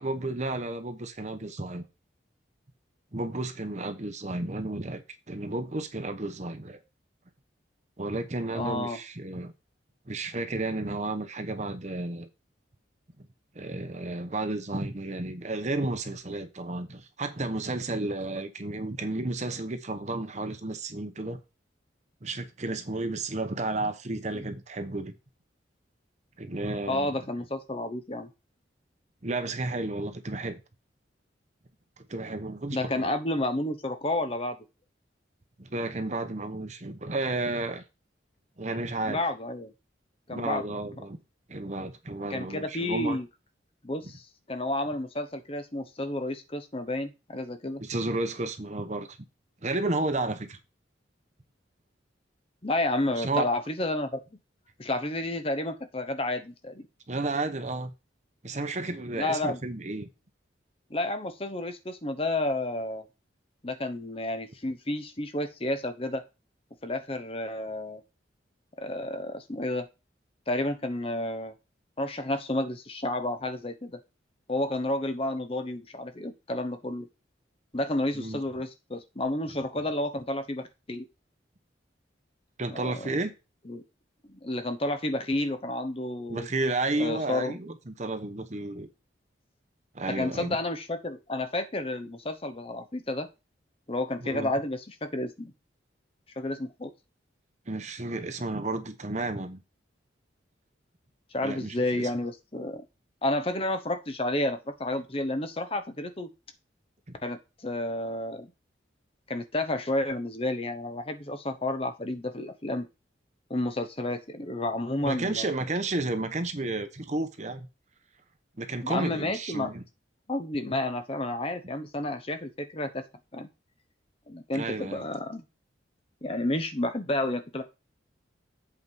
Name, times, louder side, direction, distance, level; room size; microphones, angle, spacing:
voice 1, 0.0-1.8 3.1-5.0 5.3-6.8 8.0-9.5 10.1-12.3 13.5-21.4 22.2-25.1 26.4-27.1 29.2-30.6 32.1-33.1 35.6-37.8 38.6-39.2 40.3-41.2 41.5-43.2 47.8-49.2 49.6-50.6 53.1-53.5 57.1-57.9 58.4-60.1 78.1-78.4 82.6-83.3 86.3-88.9 89.9-90.6 94.2-94.5 97.7-99.6 101.4-102.1 115.0-117.7 118.6-119.8 124.5-125.1, right 2 dB, 40° right, 0.9 m, -32 dB
voice 2, 8.5-9.0 24.3-24.4 26.9-28.3 32.7-34.6 39.1-39.7 40.3-40.7 42.3-43.3 43.8-47.8 52.6-54.2 54.8-56.8 59.1-59.6 60.9-63.0 63.6-66.2 66.8-68.0 68.8-69.9 70.5-71.5 72.0-74.0 74.5-77.1 77.7-81.0 82.7-83.1 83.7-83.8 84.3-86.5 87.0-87.6 90.1-93.3 93.9-95.5 96.4-96.9 101.3-102.9 103.2-106.3 107.2-108.5 109.3-112.9 113.5-115.5 118.8-119.7 120.3-123.0 123.3-123.5 124.3-125.4 126.2-127.6, left 1 dB, 30° left, 1.0 m, -31 dB
8.1 x 4.8 x 5.5 m
head